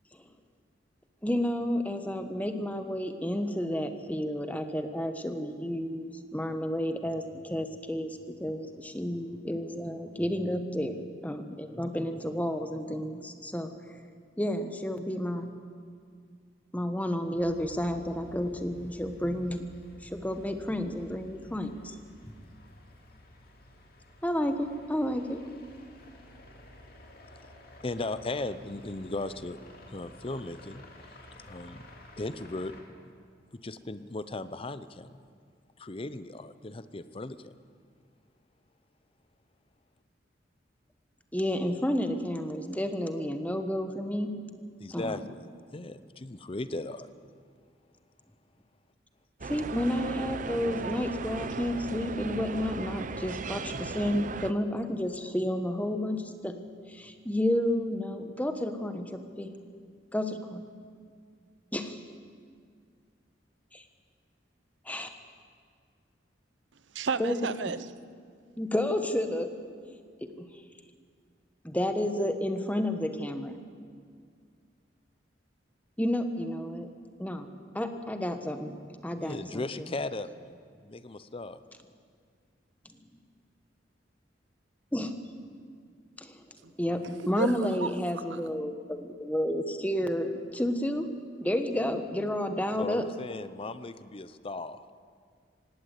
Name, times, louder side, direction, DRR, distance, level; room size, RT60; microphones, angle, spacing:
voice 1, 1.2-14.0 14.4-15.5 16.7-19.7 20.0-22.0 22.2-22.4 24.2-25.4 41.3-44.4 44.9-45.2 49.5-56.5 56.9-59.5 60.1-60.6 61.7-62.0 63.7-63.8 64.8-65.1 67.2-67.3 68.6-69.5 70.2-70.5 71.6-73.6 76.0-76.9 77.2-77.5 77.7-78.7 79.0-79.9 82.9-83.0 84.9-85.6 86.2-86.4 86.8-91.1 91.4-93.0, left 1 dB, 10° left, 7 dB, 1.2 m, -31 dB
sound 1, 17.3-32.8, left 1 dB, 55° left, 2.8 m, -52 dB
voice 2, 27.8-29.6 29.9-30.8 31.5-31.8 32.2-32.7 33.5-35.2 35.8-37.5 44.8-45.2 45.7-47.1 79.2-80.6 80.8-81.6 92.8-94.9, left 2 dB, 30° left, 13 dB, 0.7 m, -37 dB
sound 2, 49.4-54.5, right 4 dB, 45° right, 0.7 m, -37 dB
voice 3, 66.7-67.9 86.6-86.7 87.0-87.9 88.1-88.4, right 5 dB, 85° right, 15 dB, 0.7 m, -33 dB
18.0 x 17.5 x 8.3 m, 2.1 s
head